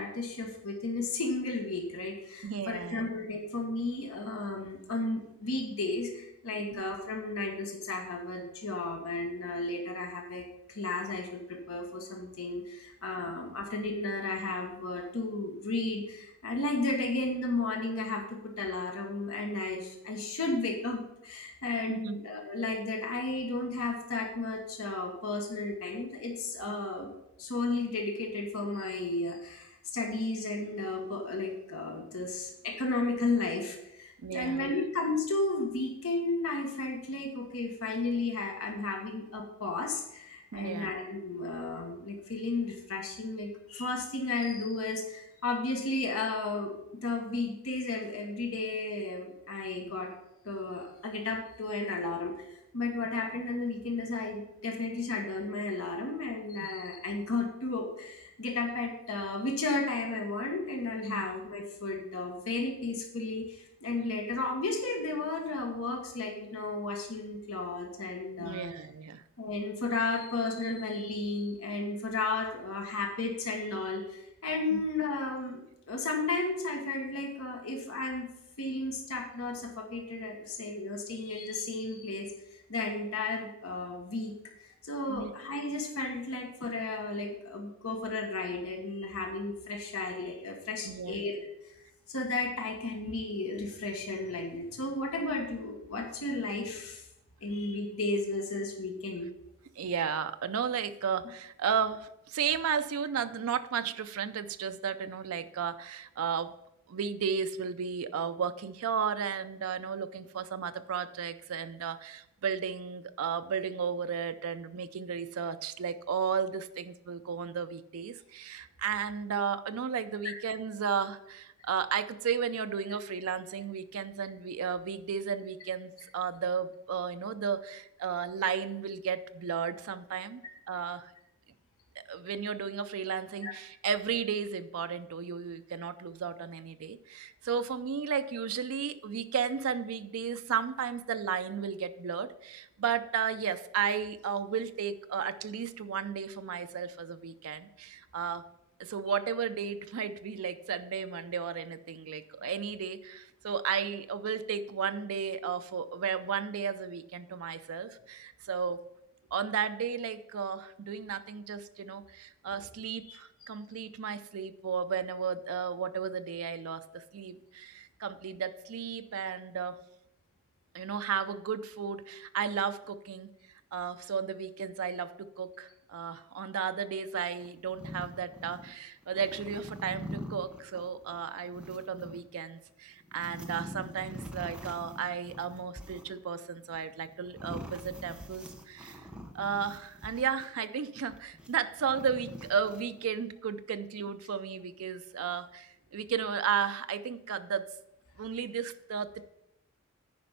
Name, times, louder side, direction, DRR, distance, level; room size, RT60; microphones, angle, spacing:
voice 1, 0.0-27.1 27.4-50.1 50.4-52.5 52.7-68.7 69.4-75.6 75.9-78.3 78.6-82.3 82.7-84.3 84.8-91.4 92.1-97.0 97.4-99.3 133.4-133.5 163.1-163.2, left 3 dB, 80° left, 2 dB, 1.3 m, -34 dB
voice 2, 2.4-3.1 6.6-6.8 21.9-22.2 34.2-34.9 40.5-40.9 56.6-56.7 61.1-61.3 68.4-69.2 74.7-74.8 85.1-85.3 90.8-91.2 99.8-106.5 106.9-131.1 132.0-148.4 148.8-158.8 159.3-169.8 170.7-173.3 173.7-189.1 189.3-197.7 198.2-199.2, right 7 dB, 85° right, 10 dB, 0.5 m, -34 dB
sound 1, 177.4-178.7 179.0-182.2 183.0-190.6 191.1-193.1, left 1 dB, 5° right, 0.7 m, -44 dB
9.6 x 5.2 x 5.6 m, 0.84 s
head